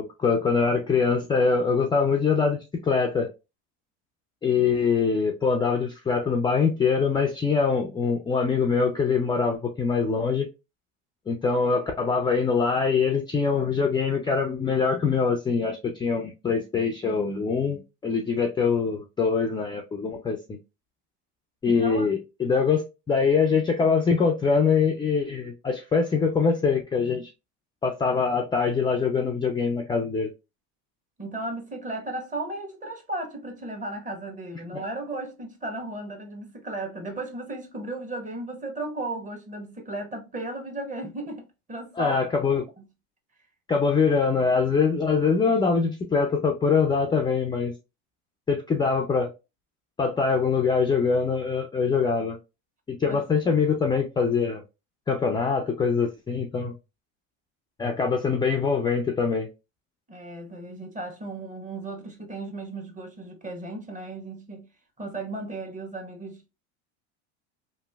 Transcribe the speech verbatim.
Quando eu era criança, eu, eu gostava muito de andar de bicicleta. E, pô, andava de bicicleta no bairro inteiro, mas tinha um, um, um amigo meu que ele morava um pouquinho mais longe, então eu acabava indo lá e ele tinha um videogame que era melhor que o meu, assim. Acho que eu tinha um PlayStation um, ele devia ter o dois na época, alguma coisa assim. Não, E, e daí, eu gos- daí a gente acabava se encontrando e, e acho que foi assim que eu comecei, que a gente passava a tarde lá jogando videogame na casa dele. então a bicicleta era só um meio de transporte para te levar na casa dele, não era o gosto de estar na rua andando de bicicleta. Depois que você descobriu o videogame, você trocou o gosto da bicicleta pelo videogame. Era só Ah, o acabou, transporte. acabou virando. É. Às vezes, às vezes eu andava de bicicleta só por andar também, mas sempre que dava pra pra estar em algum lugar jogando, eu, eu jogava. E tinha Mas bastante amigo também que fazia campeonato, coisas assim, então é, acaba sendo bem envolvente também. é, a gente acha um- uns outros que têm os mesmos gostos do que a gente, né? E a gente consegue manter ali os amigos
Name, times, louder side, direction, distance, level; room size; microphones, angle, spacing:
voice 1, 0.0-3.3 4.4-10.5 11.3-20.6 21.6-27.3 27.8-30.3 34.7-34.8 42.0-42.6 43.7-47.7 48.5-49.3 50.0-52.4 52.9-54.6 55.1-56.7 57.8-59.5, left 5 dB, 15° left, 0.3 m, -23 dB
voice 2, 21.6-22.1 31.2-42.2 53.1-53.2 60.1-64.7 65.0-66.5, right 2 dB, 20° right, 0.8 m, -35 dB
3.0 x 2.5 x 2.2 m
supercardioid pair, 105°, 36 cm